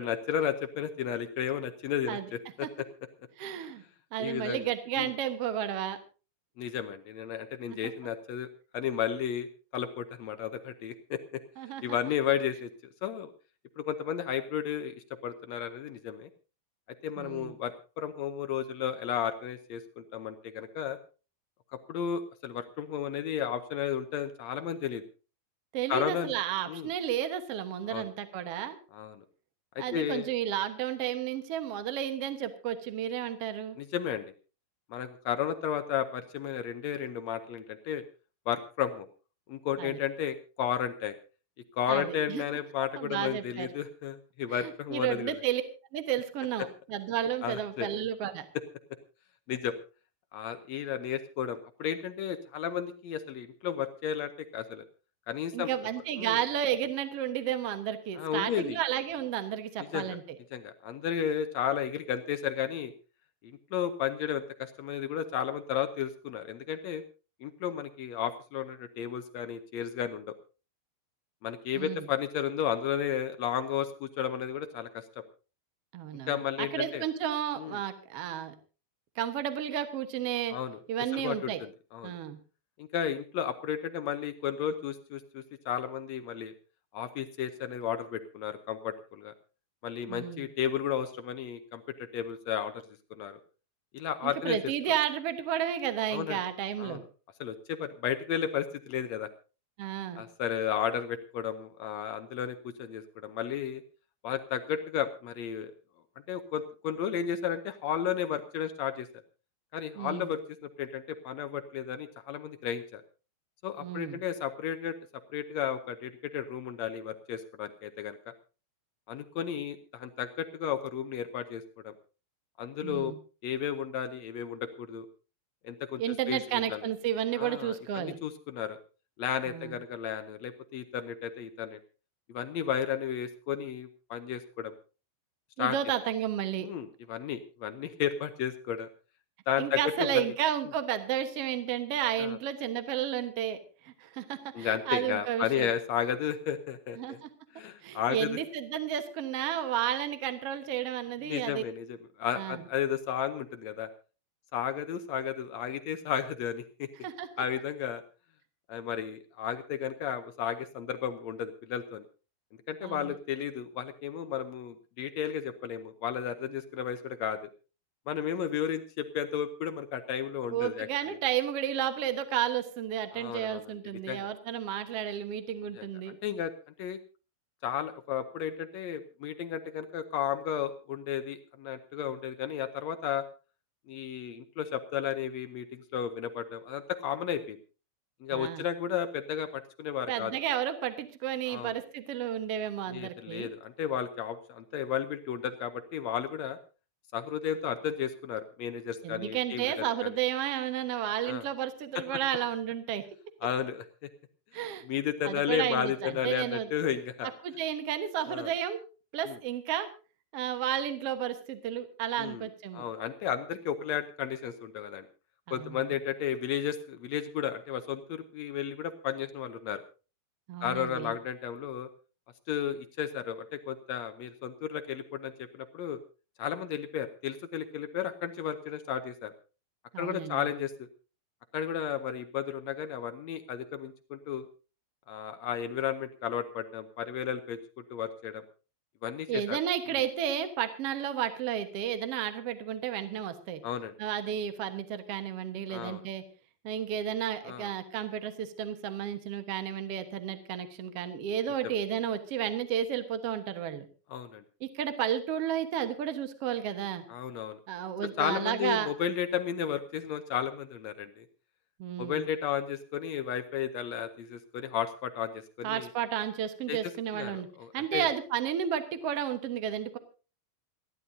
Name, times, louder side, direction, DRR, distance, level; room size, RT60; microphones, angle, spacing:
voice 1, 0.0-2.9 4.2-4.7 5.0-5.1 6.6-8.5 8.7-11.4 11.8-12.7 13.0-13.3 13.8-16.3 17.0-21.0 21.7-25.0 25.9-26.3 26.7-26.9 27.9-28.1 28.9-29.2 29.7-30.3 33.8-34.3 34.9-38.0 38.5-39.1 39.5-41.1 41.7-45.4 46.6-46.7 47.4-47.9 49.5-49.7 50.3-54.8 55.3-55.7 56.2-56.4 58.1-58.8 59.9-60.2 60.5-62.9 63.4-67.0 67.4-70.3 71.4-75.2 76.3-77.0 77.6-77.8 80.5-80.8 81.1-82.2 82.8-86.5 86.9-89.3 89.8-92.8 93.1-93.4 93.9-94.6 96.1-96.4 96.8-97.0 97.4-99.3 100.2-103.8 104.2-105.7 106.3-109.1 109.7-113.0 113.6-114.9 115.3-118.3 119.1-121.9 122.6-123.1 123.4-125.1 125.6-126.0 126.3-126.8 127.4-128.8 129.2-131.8 132.3-134.7 135.6-135.8 136.6-138.9 139.5-140.3 142.2-142.4 144.5-147.2 147.5-148.3 151.2-153.9 154.5-156.9 157.4-158.0 158.7-162.0 162.7-167.5 168.1-170.9 173.1-173.7 174.1-174.3 175.7-176.5 176.8-177.0 177.6-183.2 183.9-187.6 188.2-190.4 191.5-191.7 192.9-196.6 197.1-199.7 200.0-200.1 201.2-201.4 201.9-202.2 203.4-204.1 204.8-207.3 208.3-208.5 209.2-209.4 212.2-212.5 212.7-215.1 215.5-219.8 220.6-221.9 222.5-226.0 226.4-229.3 230.0-230.9 231.5-234.5 235.1-238.4 239.0-239.6 243.6-243.9 245.7-246.0 247.4-247.7 251.6-251.8 254.1-254.4 257.1-257.6 258.2-261.2 262.0-265.9 266.7-266.8 267.1-268.1, left 9 dB, 75° left, 10 dB, 1.6 m, -33 dB
voice 2, 3.4-3.8 4.1-6.0 7.7-7.9 11.6-11.8 17.2-17.5 25.7-28.8 29.8-33.8 39.8-40.0 41.9-42.4 43.0-43.7 44.5-45.6 45.9-48.4 55.5-60.2 71.8-72.0 75.9-78.5 79.1-80.6 80.9-81.6 82.0-82.4 90.1-90.4 94.2-97.0 99.8-100.2 110.0-110.3 113.8-114.2 122.8-123.2 126.0-128.2 129.5-129.8 135.6-136.7 139.6-143.6 143.8-145.7 147.0-147.3 147.8-151.6 152.3-152.6 157.0-157.3 162.8-163.1 170.5-176.1 188.3-188.6 190.1-193.5 199.0-203.0 204.5-204.8 205.2-206.7 207.4-208.8 209.1-209.9 210.3-212.8 215.5-215.8 220.5-221.2 229.9-230.4 239.3-243.6 244.0-246.2 246.6-253.9 254.6-257.0 257.7-258.9 261.8-262.3 265.6-267.5 267.7-270.0, right 10 dB, 60° right, 9 dB, 1.8 m, -32 dB
28.0 x 11.0 x 2.7 m, 0.34 s
omnidirectional pair, 4.1 m